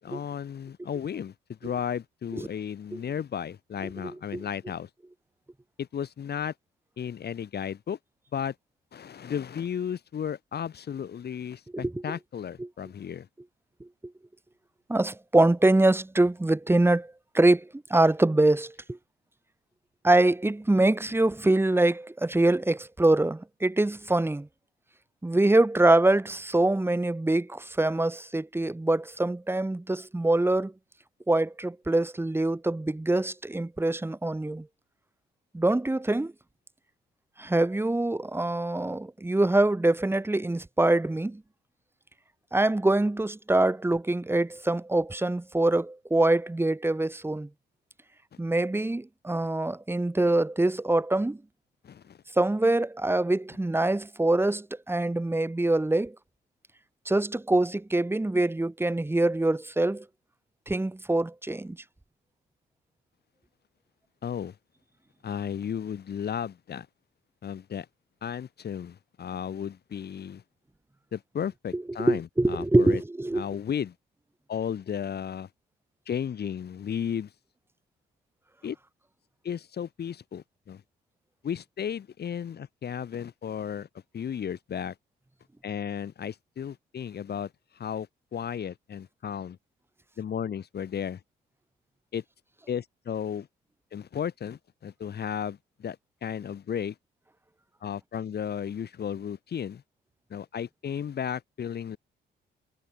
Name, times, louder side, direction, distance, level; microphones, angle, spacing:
voice 1, 0.0-4.9 5.8-6.5 7.0-8.0 8.3-8.5 8.9-13.3 51.8-52.2 64.2-64.5 65.2-66.9 67.4-67.9 68.2-70.4 71.1-73.0 73.3-73.9 74.5-75.5 76.1-77.3 78.6-78.8 79.4-80.8 81.4-83.9 84.1-85.0 85.6-89.6 90.2-91.2 92.1-92.2 92.7-93.5 93.9-96.0 96.2-97.0 97.8-99.8 100.3-102.0, left 8 dB, 55° left, 3.6 m, -34 dB
voice 2, 4.0-4.4 11.7-11.9 12.6-12.7 13.8-13.9 14.9-19.0 20.0-24.5 25.2-30.7 31.3-34.7 35.5-36.3 37.4-41.4 42.5-47.5 48.4-51.4 52.4-56.1 57.1-60.0 60.7-61.8 71.7-73.4, right 2 dB, 10° right, 2.2 m, -24 dB
cardioid pair, 90°, 20 cm